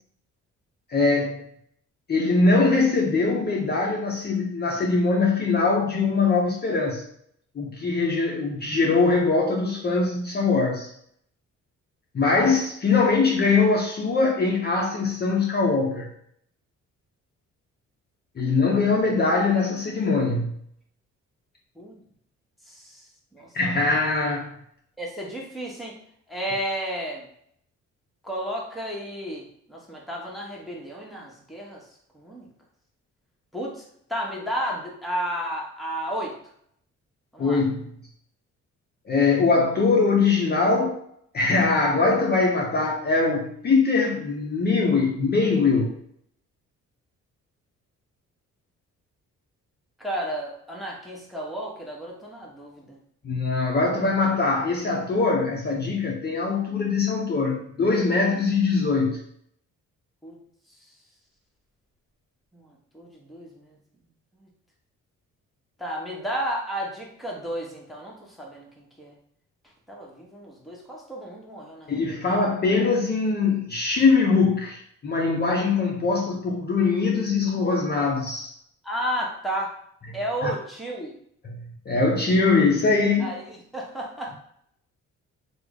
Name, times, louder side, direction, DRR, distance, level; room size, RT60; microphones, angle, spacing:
voice 1, 0.9-1.5 2.1-7.0 7.6-10.9 12.1-16.1 18.4-20.5 23.5-24.5 37.4-37.8 39.1-40.9 41.3-45.9 53.2-59.2 71.9-78.5 80.4-80.5 81.5-81.6 81.9-83.3, left 4 dB, 35° left, -2 dB, 0.6 m, -22 dB
voice 2, 22.7-23.0 23.3-23.5 25.0-26.0 26.3-27.2 28.2-31.8 32.1-32.5 33.5-33.8 34.1-36.3 37.3-37.6 50.0-53.0 60.2-60.4 62.5-63.8 65.8-69.1 69.9-72.4 78.8-79.7 80.1-81.1 83.2-84.4, equal, ahead, -3 dB, 0.9 m, -32 dB
3.2 x 2.1 x 3.7 m, 0.67 s
cardioid pair, 90°, 30 cm